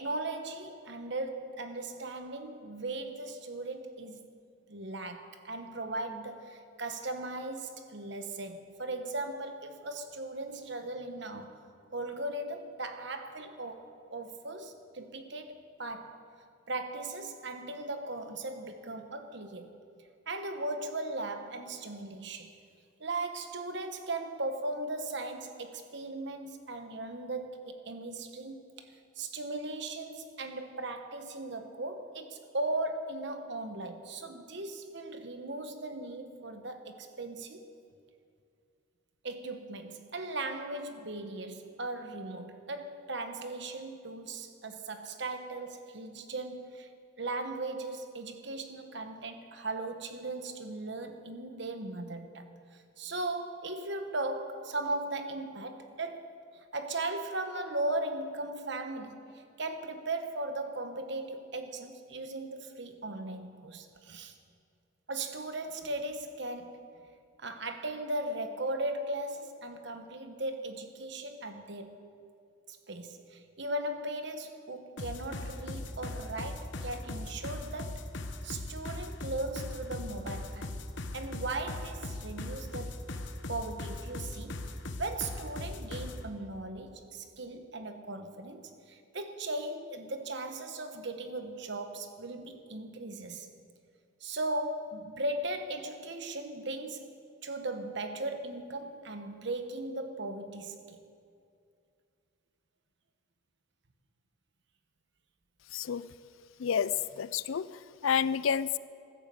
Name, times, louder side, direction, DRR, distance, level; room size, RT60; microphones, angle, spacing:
voice 1, 0.0-4.2 4.7-11.6 11.9-16.2 16.7-19.8 20.3-22.5 23.0-28.9 29.2-37.6 39.2-46.9 47.2-52.5 52.7-56.3 56.7-64.4 65.1-66.8 67.4-72.0 72.7-78.0 78.4-80.7 81.1-83.0 83.5-84.6 85.0-93.5 94.2-97.1 97.4-101.0, right 2 dB, 55° right, 7 dB, 1.2 m, -38 dB
sound 1, 75.0-86.2, left 2 dB, 60° left, 0.9 m, -39 dB
voice 2, 105.7-106.1 106.6-108.8, left 7 dB, 75° left, 17 dB, 0.4 m, -30 dB
14.0 x 11.5 x 7.7 m, 2.4 s
head